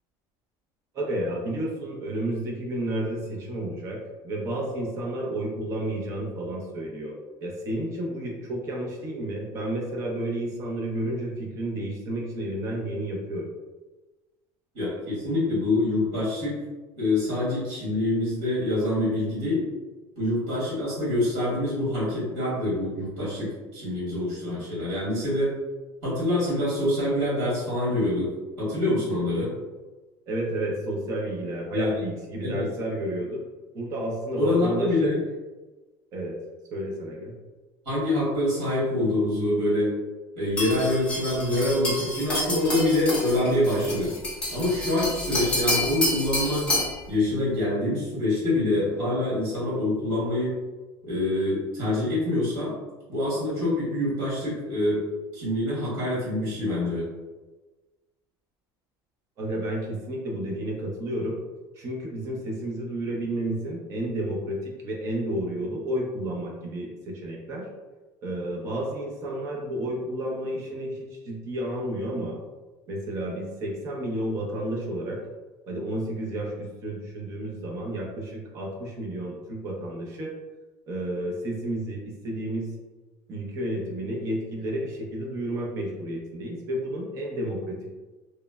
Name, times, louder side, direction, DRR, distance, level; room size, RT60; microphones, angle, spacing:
voice 1, 0.9-13.5 30.3-33.4 33.7-35.1 36.1-36.4 36.7-37.3 59.4-61.4 61.7-67.7 68.2-72.4 72.9-75.2 75.7-80.3 80.9-82.7 83.3-87.9, right 1 dB, 35° right, -1 dB, 0.5 m, -31 dB
voice 2, 14.7-16.6 17.0-19.6 20.2-25.5 26.0-28.3 28.6-29.5 31.7-32.0 32.4-32.6 34.4-35.2 37.8-39.9 40.3-44.1 44.5-46.7 47.1-50.5 51.0-52.7 53.1-55.0 55.3-57.0, left 1 dB, 70° right, -7 dB, 1.4 m, -25 dB
sound 1, 40.6-47.0, left 1 dB, 10° left, 0.7 m, -29 dB
3.0 x 2.0 x 2.2 m, 1.2 s
cardioid pair, 180°, 9 cm